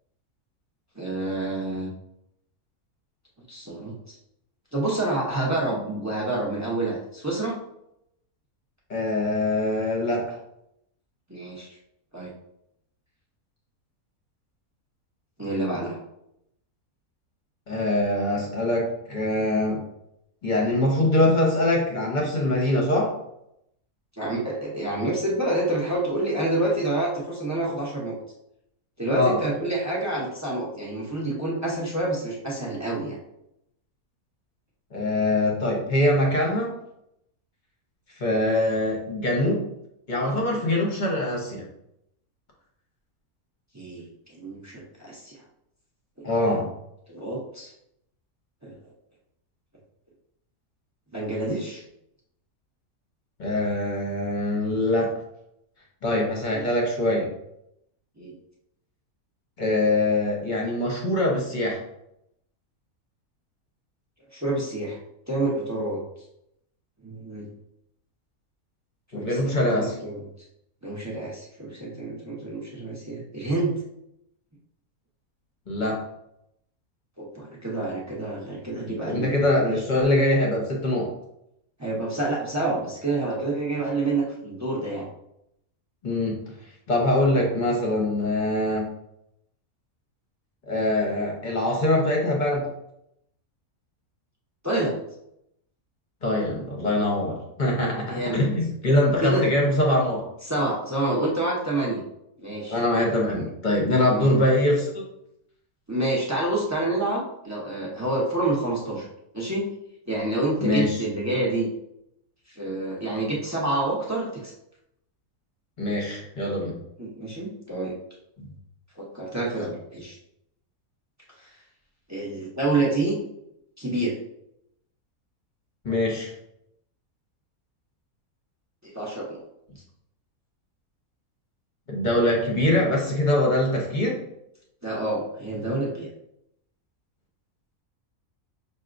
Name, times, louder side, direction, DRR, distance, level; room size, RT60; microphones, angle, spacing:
voice 1, 1.0-1.9 3.5-4.2 4.7-7.6 11.3-11.7 12.1-12.3 15.4-16.0 24.2-28.2 29.0-33.2 43.7-45.4 46.5-46.6 47.1-47.7 48.6-48.8 51.1-51.8 56.5-56.6 58.2-58.3 64.3-65.0 65.3-66.0 67.0-67.5 69.1-70.2 70.8-73.7 77.2-79.8 81.8-85.1 87.3-87.4 94.6-94.9 98.1-98.4 99.2-99.4 100.4-102.0 102.4-102.8 104.1-104.3 105.9-109.1 109.3-109.6 110.1-111.7 112.5-114.5 117.0-117.9 119.0-120.2 121.4-121.5 122.1-123.2 123.8-124.1 125.9-126.0 128.8-129.4 134.8-136.1, right 2 dB, 20° right, -4 dB, 0.4 m, -28 dB
voice 2, 8.9-10.4 17.7-19.8 20.4-23.1 29.1-29.4 34.9-36.7 38.2-39.7 40.1-41.7 46.2-46.7 53.4-55.1 56.0-57.3 59.6-61.8 69.1-70.0 75.7-76.0 78.9-81.1 86.0-86.4 86.9-88.9 90.7-92.7 96.2-100.3 102.7-105.0 110.6-111.0 115.8-116.8 118.4-118.5 125.8-126.3 131.9-134.2, left 1 dB, 40° left, -1 dB, 0.9 m, -23 dB
5.7 x 2.7 x 2.5 m, 0.79 s
omnidirectional pair, 1.5 m